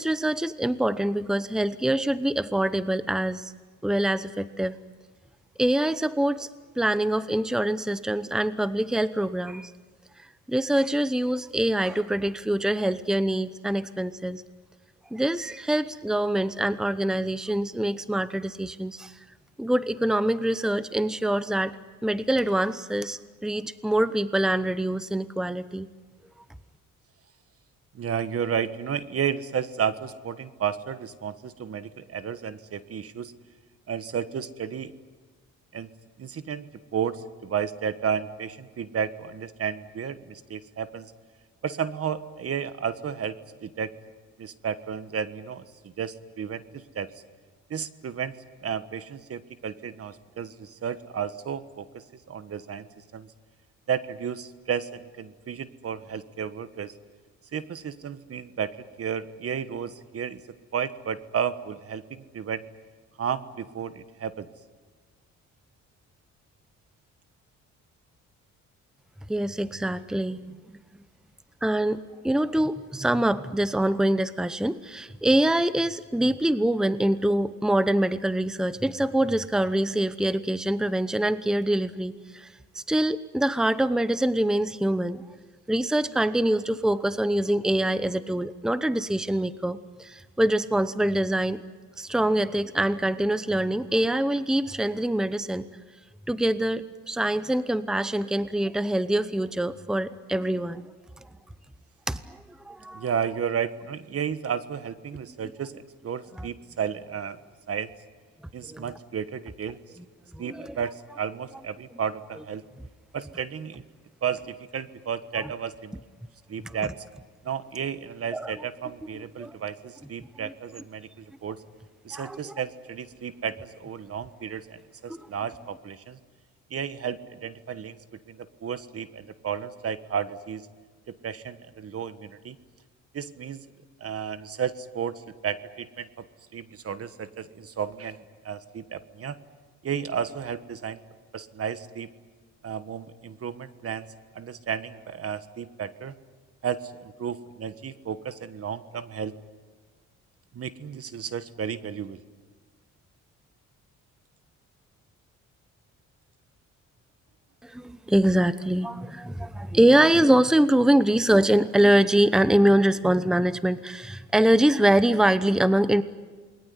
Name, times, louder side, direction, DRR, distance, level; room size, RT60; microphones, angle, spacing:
voice 1, 0.0-3.5 3.8-4.8 5.6-6.5 6.8-9.7 10.5-14.4 15.1-19.1 19.6-21.8 22.0-25.9 69.3-70.5 71.6-82.5 82.7-85.2 85.7-91.6 92.0-95.7 96.3-100.8 102.1-103.0 106.4-106.5 108.7-108.8 110.4-110.8 116.6-116.8 118.3-118.5 119.1-119.5 122.1-122.5 125.1-125.3 157.6-166.0, right 1 dB, ahead, 14 dB, 0.9 m, -24 dB
voice 2, 27.9-33.3 33.9-34.9 35.7-35.9 36.2-41.1 41.6-43.9 44.4-45.6 46.0-47.1 47.7-48.3 48.6-52.9 53.1-53.3 53.9-56.9 57.5-60.4 60.7-62.6 63.2-64.5 102.9-107.4 107.7-107.9 108.5-109.8 110.4-112.6 113.1-113.8 114.2-116.0 116.5-116.9 117.4-121.6 122.0-126.2 126.7-128.0 128.3-130.7 131.1-132.6 133.1-133.6 134.0-136.3 136.5-138.2 138.4-139.4 139.8-141.0 141.3-142.1 142.6-144.1 144.3-146.2 146.6-149.3 150.5-152.2, right 7 dB, 50° right, 13 dB, 1.4 m, -32 dB
28.0 x 21.5 x 9.9 m, 1.4 s
cardioid pair, 90°, 30 cm